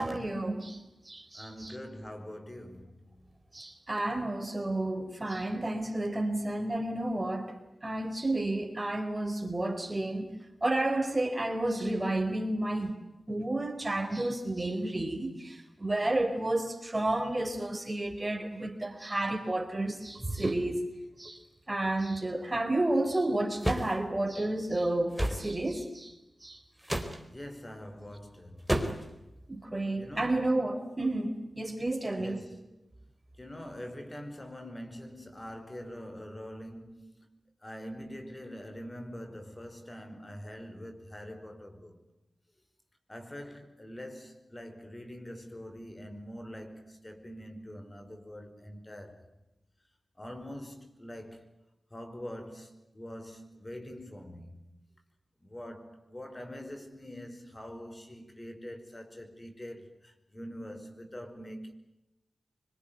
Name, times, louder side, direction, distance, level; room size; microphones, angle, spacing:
voice 1, 0.0-1.7 3.5-7.6 7.8-13.0 13.3-20.8 21.2-21.4 21.7-26.1 26.4-26.6 29.5-32.4, right 1 dB, 30° right, 4.2 m, -31 dB
voice 2, 1.3-3.3 27.3-28.8 30.0-30.4 32.2-32.9 33.4-37.3 37.6-42.0 43.1-49.2 50.2-51.5 51.9-54.6 55.4-61.7, equal, 25° left, 5.3 m, -44 dB
sound 1, 23.6-23.9 25.2-25.4 26.8-27.2 28.7-29.1, equal, 5° right, 4.5 m, -29 dB
25.0 x 22.5 x 9.3 m
cardioid pair, 45°, 0 cm